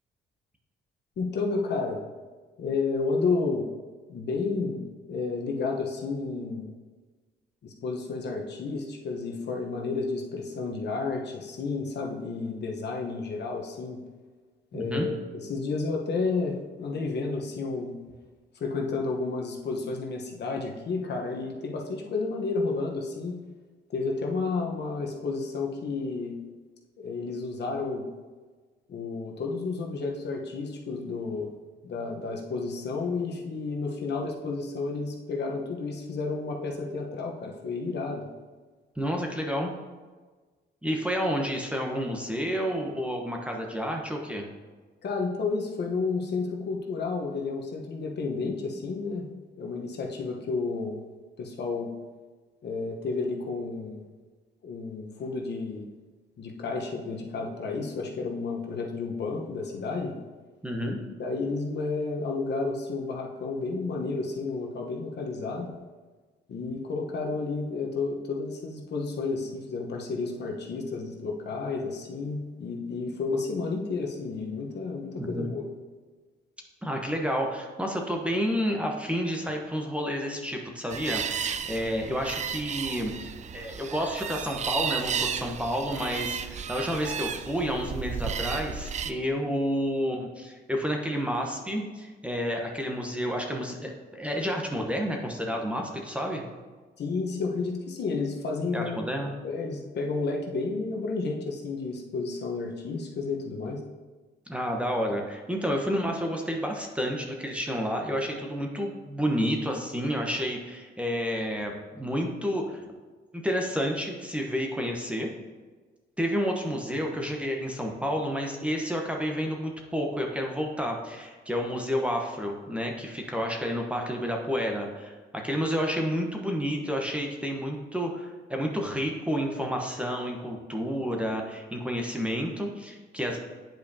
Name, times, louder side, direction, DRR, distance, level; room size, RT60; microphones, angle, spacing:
voice 1, 1.2-2.0 2.6-3.6 4.1-4.8 5.1-6.7 7.6-14.0 14.7-17.9 18.6-23.4 23.9-26.4 27.0-28.1 28.9-31.5 31.8-38.3 45.0-49.3 49.6-51.0 51.4-51.9 52.6-54.1 54.6-55.9 56.4-60.1 61.2-65.7 66.5-75.7 97.0-99.1 99.4-103.8, left 4 dB, 60° left, 0 dB, 1.1 m, -31 dB
voice 2, 14.7-15.1 39.0-39.7 40.8-44.4 60.6-61.0 75.2-75.5 76.8-96.4 98.7-99.3 104.5-112.8 113.4-115.3 116.2-125.1 125.4-133.4, equal, 5° right, 1 dB, 1.0 m, -30 dB
sound 1, 80.9-89.1, right 7 dB, 35° right, 0.4 m, -33 dB
9.1 x 5.0 x 2.8 m, 1.4 s
cardioid pair, 90°, 20 cm